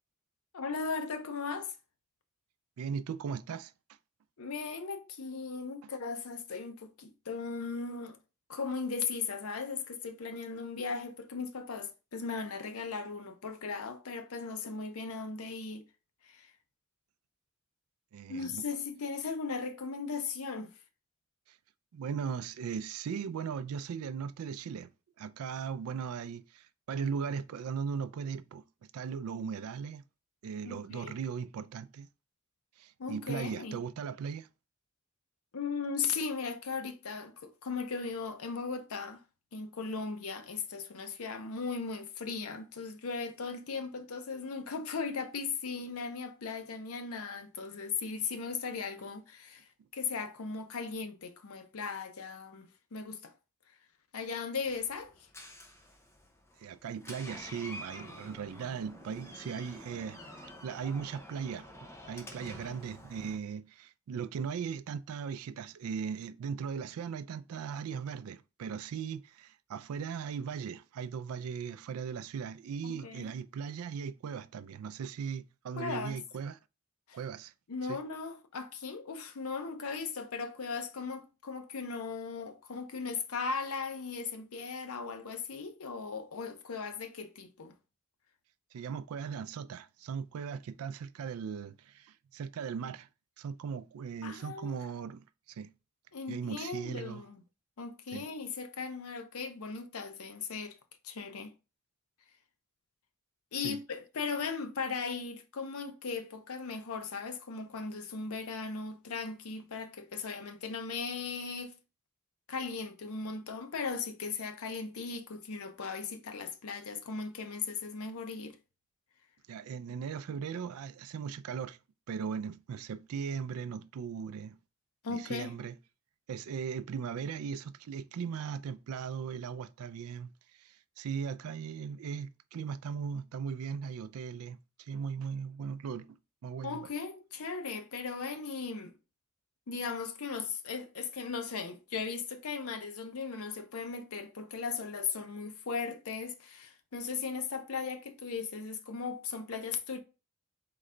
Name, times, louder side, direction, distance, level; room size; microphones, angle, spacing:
voice 1, 0.5-1.8 4.4-8.2 8.5-15.8 16.2-16.5 18.3-20.7 30.6-31.1 33.0-33.8 35.5-39.2 39.5-53.3 54.1-55.1 62.6-62.8 72.8-73.3 75.8-76.2 77.1-77.2 77.7-87.7 94.2-94.8 96.1-97.4 97.8-100.8 101.0-101.5 103.5-111.8 112.5-118.6 125.0-125.5 136.6-138.9 139.7-150.0, left 5 dB, 85° left, 0.7 m, -37 dB
voice 2, 2.8-3.7 18.1-18.6 21.5-21.6 21.9-24.9 25.2-28.6 28.9-30.0 30.4-32.1 32.8-34.5 56.6-61.7 62.1-76.6 77.1-77.5 77.9-78.0 88.7-93.1 93.4-95.7 96.3-97.2 98.1-98.3 103.6-103.8 119.5-121.8 122.1-124.6 125.1-125.7 126.3-136.1 136.4-136.9, right 6 dB, 85° right, 0.3 m, -38 dB
Door, 54.6-63.4, left 1 dB, 10° left, 0.6 m, -49 dB
3.9 x 3.2 x 3.7 m
head